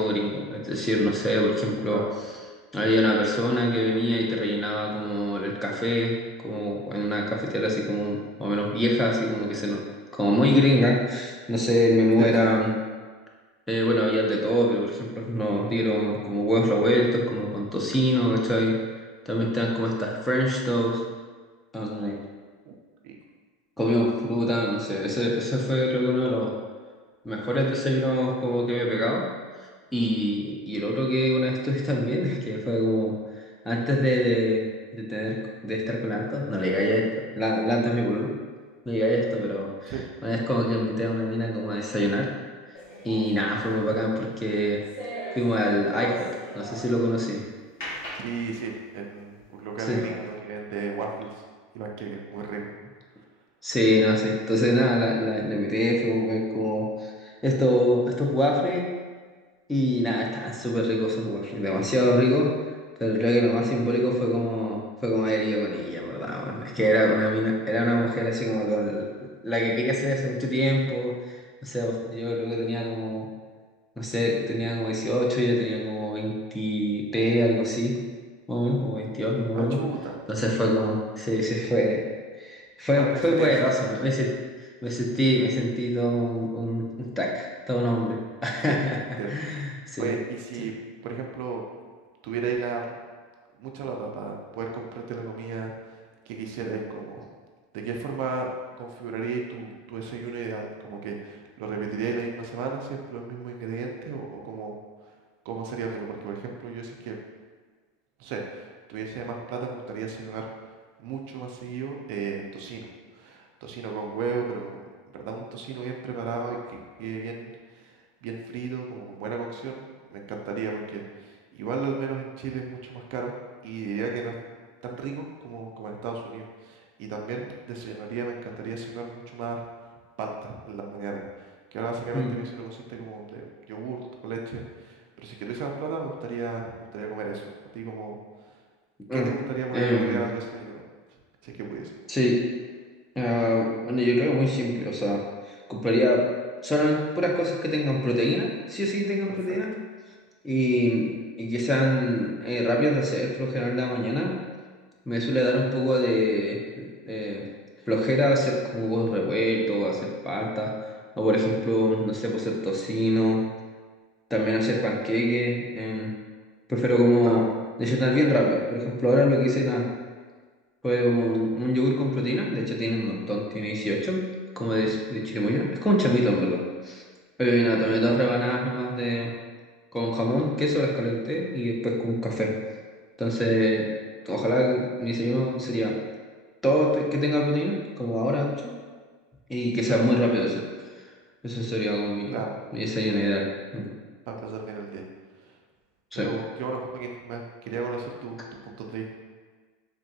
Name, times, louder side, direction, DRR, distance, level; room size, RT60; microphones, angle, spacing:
voice 1, 0.0-2.0 2.7-9.8 10.1-12.7 13.7-18.8 19.3-21.0 21.7-22.2 23.8-26.6 27.2-29.3 29.9-34.7 34.9-38.4 38.9-39.9 40.2-42.3 43.0-44.8 45.4-47.5 49.9-50.1 53.6-58.9 59.7-62.6 63.0-73.3 74.0-78.0 78.5-79.8 80.3-82.1 82.4-84.3 84.6-89.0 89.3-90.1 90.6-90.7 132.1-132.3 139.1-139.3 139.7-140.2 142.1-142.5 143.2-146.3 146.6-149.7 150.4-154.4 155.1-157.5 157.9-163.5 164.3-166.2 166.7-167.5 167.8-169.9 170.8-174.3 174.6-177.0 177.4-179.4 179.9-182.6 183.2-183.9 184.2-186.0 186.6-188.8 189.5-190.7 191.4-192.4 192.7-193.9 196.1-196.4, equal, 5° left, -2 dB, 0.4 m, -25 dB
voice 2, 12.2-12.5 22.7-22.8 23.0-23.2 39.9-40.0 48.2-51.4 51.7-52.7 79.6-80.2 82.9-83.7 89.2-89.7 90.0-90.7 91.0-91.6 92.2-92.8 93.6-96.0 96.3-97.2 97.7-98.5 98.8-104.8 105.5-107.1 108.2-110.5 111.0-112.9 113.1-114.8 115.1-117.9 118.2-123.3 123.6-124.3 124.8-129.6 130.2-137.5 137.7-138.2 138.5-138.6 139.1-140.8 141.4-141.9 149.5-149.6 167.2-167.4 177.8-178.3 189.8-190.0 192.3-192.5 194.3-195.0 195.4-195.5 196.1-199.1, right 5 dB, 60° right, 2 dB, 0.4 m, -34 dB
sound 1, 42.7-47.1 47.8-48.9 49.4-49.5 49.8-50.3, equal, 75° left, 1.5 m, -39 dB
3.4 x 2.2 x 2.6 m, 1.5 s
supercardioid pair, 140°, 0 cm